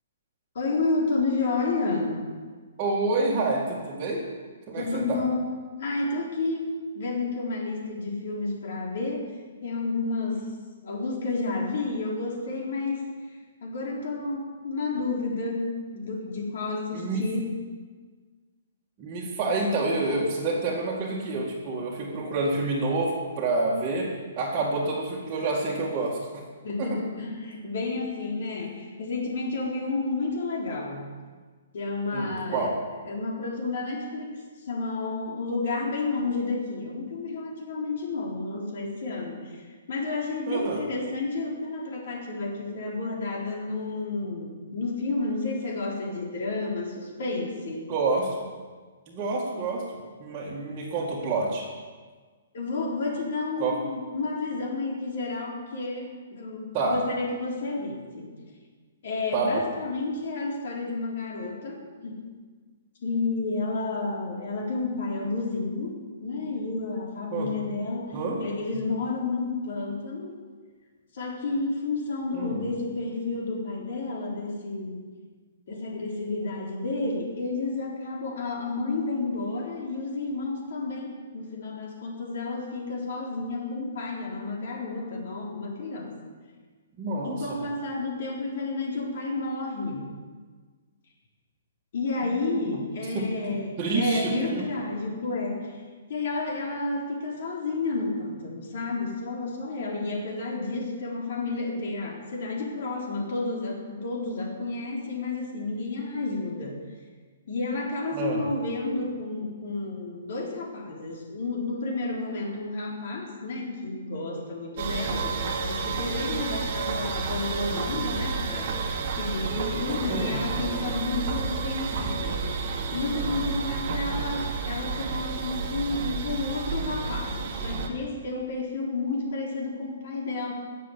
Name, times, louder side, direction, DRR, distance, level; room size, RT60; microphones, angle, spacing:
voice 1, 0.5-2.2 4.8-5.5 5.8-6.7 6.9-9.2 9.6-10.5 10.8-13.1 13.6-17.6 26.6-31.2 31.7-32.7 33.1-47.9 52.5-58.3 59.0-62.3 63.0-66.0 66.2-70.3 71.1-75.0 75.7-86.1 87.2-90.1 91.9-95.8 96.1-106.8 107.5-118.7 119.1-122.4 122.9-130.5, left 3 dB, 55° left, -1 dB, 3.9 m, -31 dB
voice 2, 2.8-4.2 4.7-5.2 16.9-17.2 19.0-24.1 24.4-26.2 26.8-26.9 32.1-32.7 40.5-40.8 47.9-48.3 49.1-49.8 50.2-51.7 53.6-53.8 56.7-57.0 59.3-59.6 67.3-67.5 68.1-68.4 72.3-72.6 87.0-87.4 92.2-92.8 93.1-93.3 93.8-94.6 108.1-108.4 120.1-120.5, right 3 dB, 20° right, -8 dB, 2.1 m, -28 dB
sound 1, 114.8-127.9, right 4 dB, 40° right, 1.7 m, -31 dB
19.5 x 7.6 x 7.3 m, 1.5 s
hypercardioid pair, 170°, 0 cm